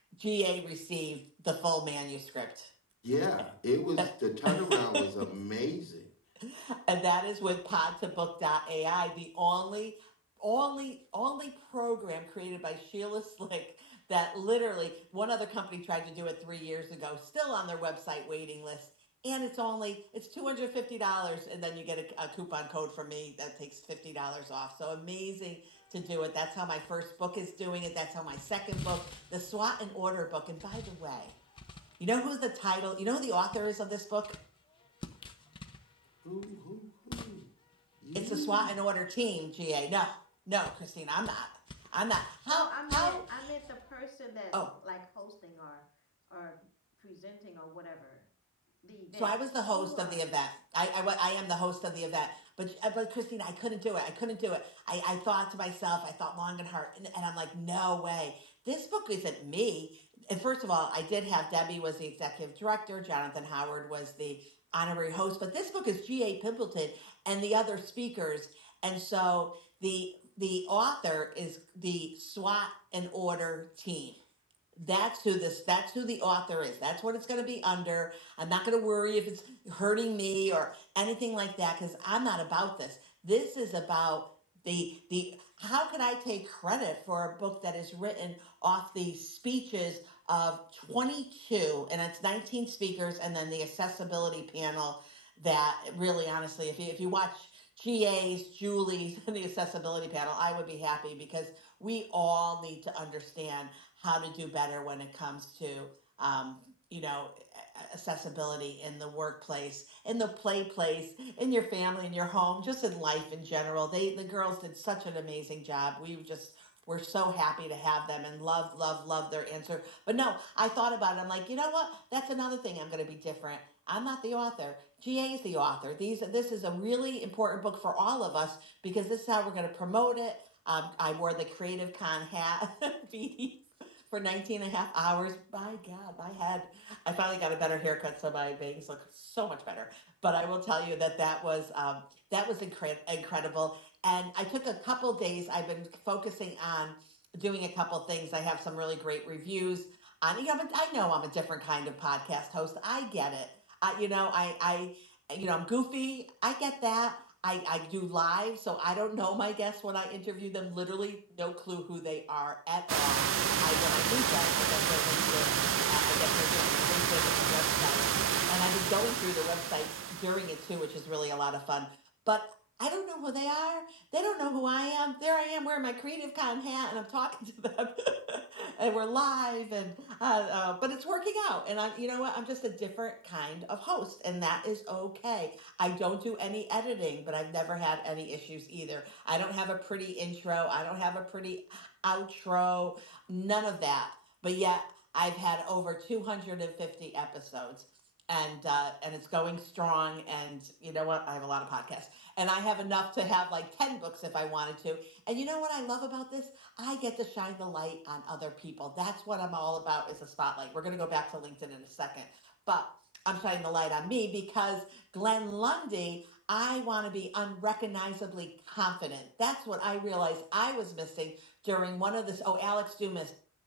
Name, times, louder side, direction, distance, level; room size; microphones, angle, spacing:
voice 1, 0.2-1.2 1.5-2.5 4.0-4.1 4.4-5.0 6.4-6.5 6.9-7.9 8.2-9.9 10.4-13.2 13.5-13.6 14.1-14.9 15.1-18.8 19.2-19.9 20.4-20.7 21.0-22.3 22.5-23.5 24.1-25.5 26.1-29.0 29.5-31.2 32.0-34.2 38.3-40.1 40.5-40.7 41.0-41.5 41.9-42.2 42.5-42.7 42.9-43.2 44.5-44.7 49.2-50.5 50.7-52.3 52.6-53.1 53.3-54.6 54.9-56.9 57.1-58.3 58.7-58.8 59.1-59.8 60.3-64.3 64.7-66.9 67.3-68.4 68.8-69.5 69.8-70.1 70.4-71.5 71.8-72.1 72.4-72.7 72.9-73.6 73.9-74.1 74.9-78.1 78.4-79.3 79.7-80.7 80.9-82.9 83.3-84.2 84.7-84.8 85.1-85.2 85.6-88.3 88.6-89.1 89.4-89.9 90.3-90.5 90.9-91.2 91.5-94.9 95.4-97.3 97.8-101.4 101.8-103.1 103.4-103.7 104.0-105.8 106.2-106.5 106.9-107.3 107.8-109.7 110.1-111.0 111.4-114.5 114.9-116.2 116.9-119.8 120.1-121.9 122.1-123.0 123.4-123.6 123.9-124.7 125.1-128.5 128.8-130.3 130.7-133.5 134.1-136.6 137.2-138.7 139.4-139.8 140.2-141.9 142.3-143.7 144.0-146.9 147.4-149.8 150.2-153.4 153.8-154.9 155.3-157.1 157.4-163.3 163.6-165.5 165.9-168.0 168.5-169.8 170.2-171.8 172.3-172.4 172.8-173.8 174.1-177.3 177.8-177.9 178.3-179.9 180.2-185.5 185.8-189.0 189.3-191.5 192.0-192.9 193.3-194.1 194.4-194.8 195.1-196.7 197.0-197.2 197.5-197.7 198.3-200.6 200.8-202.0 202.4-204.0 204.3-205.0 205.3-206.4 206.8-207.1 207.4-208.5 208.8-210.0 210.4-211.2 212.0-212.1 212.7-212.8 213.3-214.8 215.1-216.2 216.5-218.5 218.7-221.3 221.7-223.2, right 2 dB, 25° right, 1.5 m, -33 dB
voice 2, 3.0-6.1 36.2-37.4 38.0-38.7, left 2 dB, 80° left, 2.6 m, -34 dB
sound 1, 25.7-27.0 27.4-28.0 28.3-39.8 40.1-40.3 40.6-44.0, left 2 dB, 25° left, 0.9 m, -49 dB
voice 3, 42.5-44.5 44.8-45.8 46.3-46.5 47.0-48.3 48.8-49.3 49.7-50.2, left 3 dB, 60° left, 2.8 m, -42 dB
sound 2, 162.9-170.9, right 9 dB, 70° right, 0.5 m, -30 dB
15.5 x 10.5 x 2.7 m
head